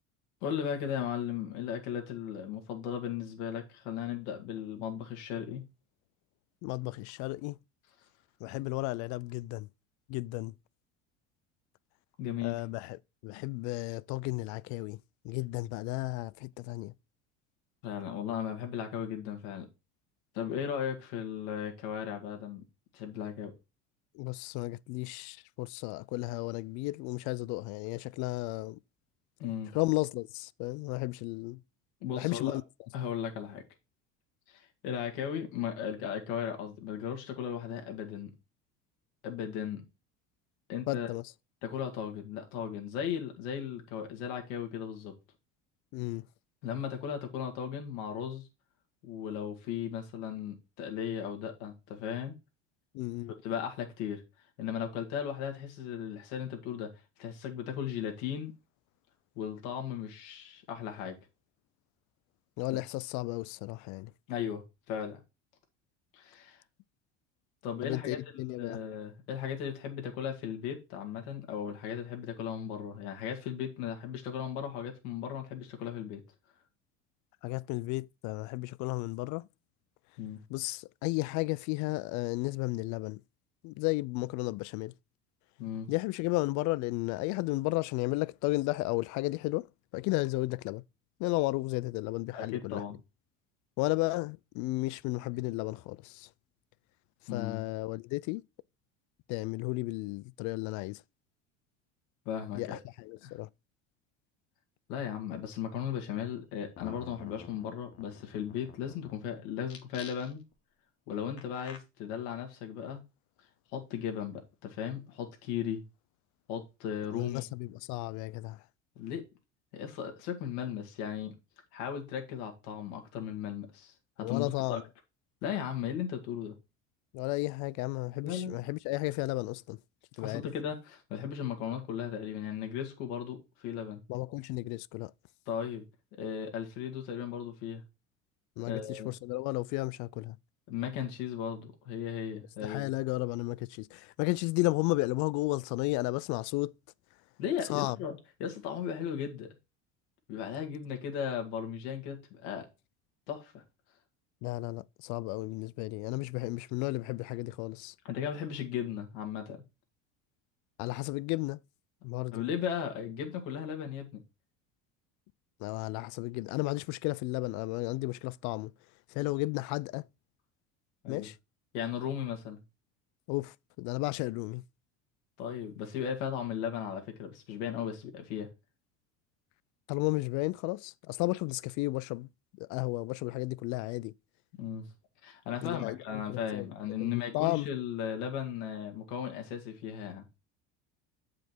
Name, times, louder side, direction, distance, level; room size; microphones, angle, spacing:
voice 1, 0.4-5.6 12.2-12.6 17.8-19.7 20.3-22.6 22.9-23.5 29.4-29.7 32.0-32.6 32.9-33.6 34.5-38.3 39.2-39.9 40.7-41.1 41.6-45.1 46.6-48.5 49.0-52.3 53.4-54.2 54.6-56.9 57.2-58.5 59.4-61.2 64.3-65.2 66.1-66.6 67.6-76.2 80.2-80.4 85.6-85.9 92.3-93.0 97.3-97.6 102.3-102.8 103.2-103.4 104.9-110.4 111.1-113.0 113.7-115.8 116.5-117.4 119.0-119.2 119.7-121.3 121.7-124.8 125.4-126.5 128.2-128.6 130.2-134.0 135.5-135.8 136.2-137.8 138.7-139.1 140.7-142.9 147.4-149.6 150.3-152.7 153.3-153.6 158.0-159.6 162.3-164.2 171.0-171.3 171.7-172.6 175.4-178.5 184.6-184.9 185.2-190.3, left 8 dB, 75° left, 2.0 m, -36 dB
voice 2, 6.6-7.6 8.4-9.7 10.1-10.5 12.4-15.0 15.2-16.9 24.1-28.8 29.7-31.6 32.2-32.6 40.9-41.2 45.9-46.3 52.9-53.3 62.6-64.1 67.8-68.8 77.4-79.5 80.5-83.2 83.6-84.9 85.9-89.7 89.9-90.8 91.2-92.8 93.8-96.3 97.3-98.4 99.3-101.0 102.5-103.5 117.1-118.6 124.2-124.8 127.1-129.8 130.2-130.5 134.1-135.1 138.6-140.4 142.6-146.7 147.7-148.0 154.4-157.9 160.8-161.6 162.0-162.4 165.6-168.7 169.1-170.0 171.1-171.4 173.3-174.6 179.9-182.3 182.6-184.1 185.6-186.7 187.0-187.7, left 21 dB, 60° left, 0.5 m, -33 dB
sound 1, 106.4-106.5 106.8-109.2 109.6-110.5 111.4-111.8, left 6 dB, 40° left, 1.8 m, -49 dB
7.9 x 5.0 x 4.5 m
supercardioid pair, 90°, 34 cm